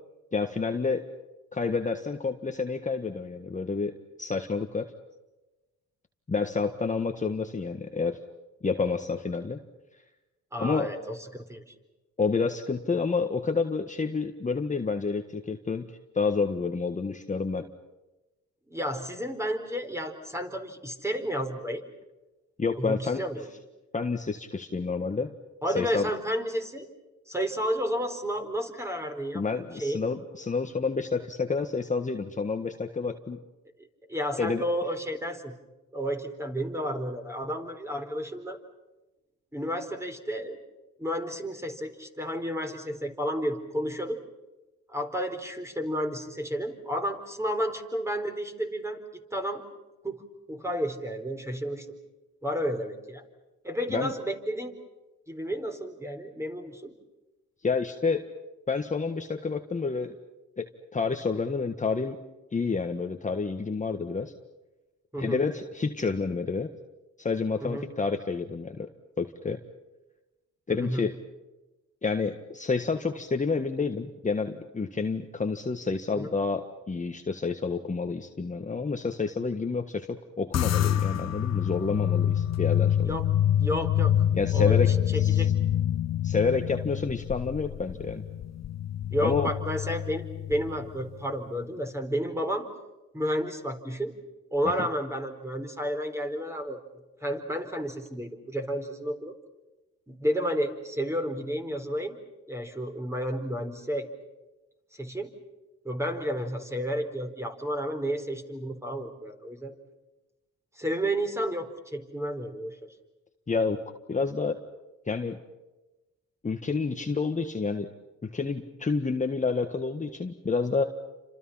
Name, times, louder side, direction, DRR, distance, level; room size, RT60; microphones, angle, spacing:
voice 1, 0.3-1.1 1.5-4.9 6.3-8.2 8.6-9.6 10.6-10.9 12.2-15.9 16.1-17.7 22.6-23.2 23.9-25.3 25.7-26.1 29.3-33.4 34.4-34.6 53.9-54.1 57.6-58.3 58.7-60.1 60.6-62.2 62.5-64.3 65.2-66.7 67.2-68.9 69.2-69.6 70.7-71.2 72.0-83.1 84.3-85.5 86.2-88.2 89.2-89.5 94.8-94.9 113.5-113.8 114.1-114.6 115.1-115.4 116.4-117.9 118.2-120.8, left 4 dB, 25° left, 5 dB, 1.6 m, -29 dB
voice 2, 10.5-11.7 18.7-21.8 22.8-23.5 25.6-26.9 27.3-29.4 29.8-30.0 34.1-35.5 35.9-38.6 39.5-40.6 41.0-44.2 44.9-49.0 49.3-49.6 50.0-50.2 50.5-51.9 52.4-53.2 53.6-54.7 55.3-56.9 65.1-65.4 67.6-67.9 70.7-71.1 76.1-76.3 83.1-83.3 83.6-84.1 84.5-85.5 89.1-92.7 93.1-94.1 94.5-96.8 97.2-99.3 100.1-102.2 102.5-104.1 104.9-105.3 105.8-109.7 110.8-112.8, equal, 10° right, 5 dB, 4.4 m, -31 dB
sound 1, 80.5-91.1, left 11 dB, 60° left, 1.0 m, -26 dB
29.5 x 26.5 x 5.8 m, 1.1 s
cardioid pair, 90°, 30 cm